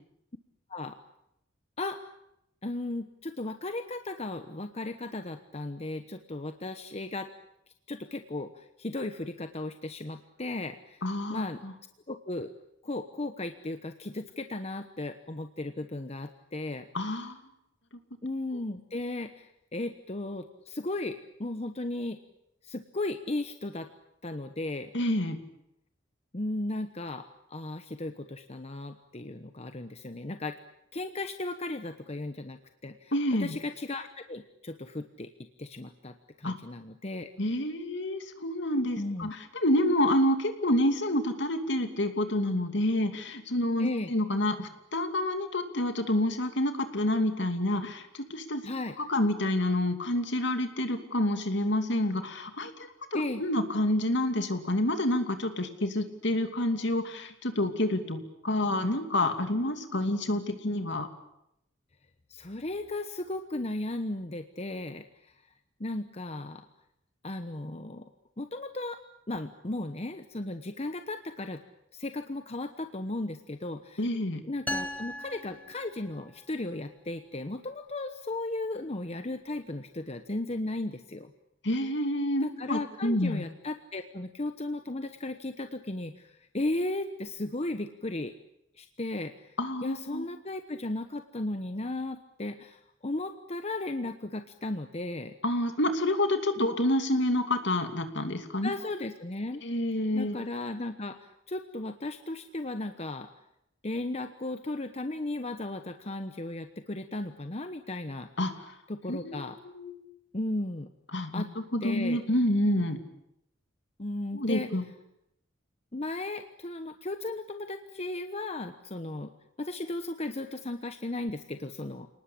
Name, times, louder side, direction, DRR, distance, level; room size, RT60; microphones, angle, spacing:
voice 1, 2.6-7.3 7.9-11.6 12.1-12.5 12.8-16.9 18.2-22.2 22.6-23.9 24.2-24.9 26.3-30.5 30.9-33.1 33.4-35.3 35.6-37.3 39.0-39.3 43.8-44.1 48.6-49.0 53.1-53.4 62.3-65.3 65.8-66.6 67.2-68.1 68.4-69.0 69.3-71.6 71.9-74.1 74.5-81.3 82.4-88.3 88.8-89.6 89.8-95.3 98.6-99.6 100.1-101.2 101.5-103.3 103.8-108.3 108.9-109.6 110.3-110.9 111.3-111.5 111.8-112.2 114.0-114.7 115.9-119.3 119.6-122.1, left 2 dB, 35° left, 8 dB, 1.0 m, -35 dB
voice 2, 11.0-11.7 16.9-17.4 24.9-25.4 33.1-33.6 36.4-36.6 37.4-48.6 49.0-61.1 74.0-74.4 81.6-83.4 89.6-90.2 95.4-98.7 99.6-100.4 108.4-108.5 109.1-109.4 109.7-110.0 111.1-113.0 114.3-114.8, left 1 dB, 65° left, 7 dB, 2.7 m, -28 dB
sound 1, 74.7-76.4, left 1 dB, 10° left, 1.1 m, -37 dB
29.0 x 19.5 x 8.6 m, 0.81 s
head